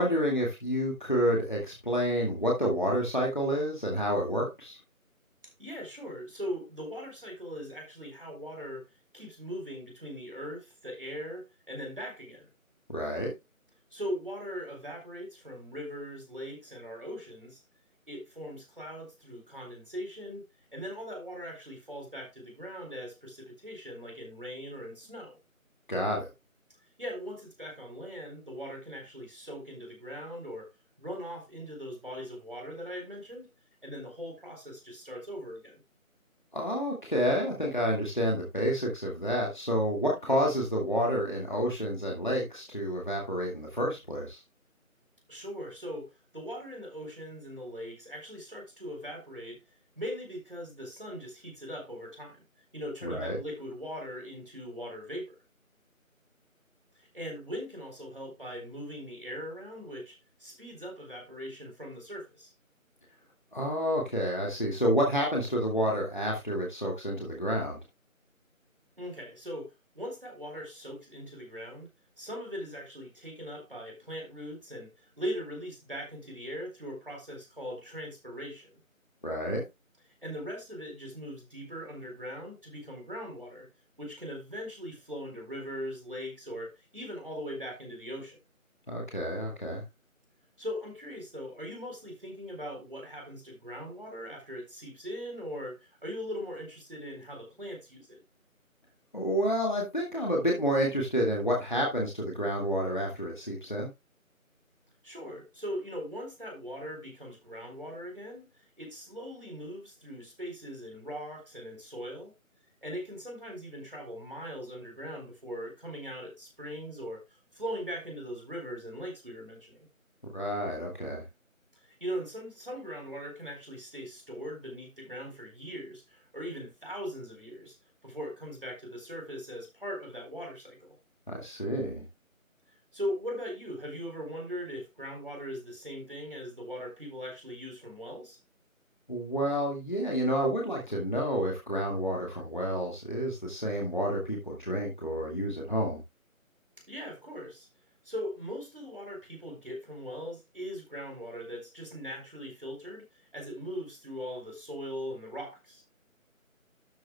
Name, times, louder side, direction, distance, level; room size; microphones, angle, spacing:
voice 1, 0.0-4.8 12.9-13.3 25.9-26.3 36.5-44.4 53.0-53.4 63.5-67.8 79.2-79.6 88.9-89.8 99.1-103.9 120.3-121.2 131.3-132.0 139.1-146.0, equal, 35° left, 2.1 m, -29 dB
voice 2, 5.6-8.9 9.1-12.5 13.9-17.6 18.1-20.4 20.7-25.4 27.0-30.7 31.0-33.5 33.8-35.8 45.3-49.6 50.0-52.4 52.7-55.3 57.0-62.5 69.0-71.9 72.2-78.8 80.2-83.7 84.0-88.4 90.6-98.2 105.0-108.5 108.8-112.3 112.8-117.2 117.5-119.9 122.0-127.8 128.0-131.0 132.9-138.4 146.9-147.7 148.0-155.8, equal, 40° right, 4.1 m, -40 dB
12.5 x 7.4 x 2.3 m
figure-of-eight pair, 175°, 42 cm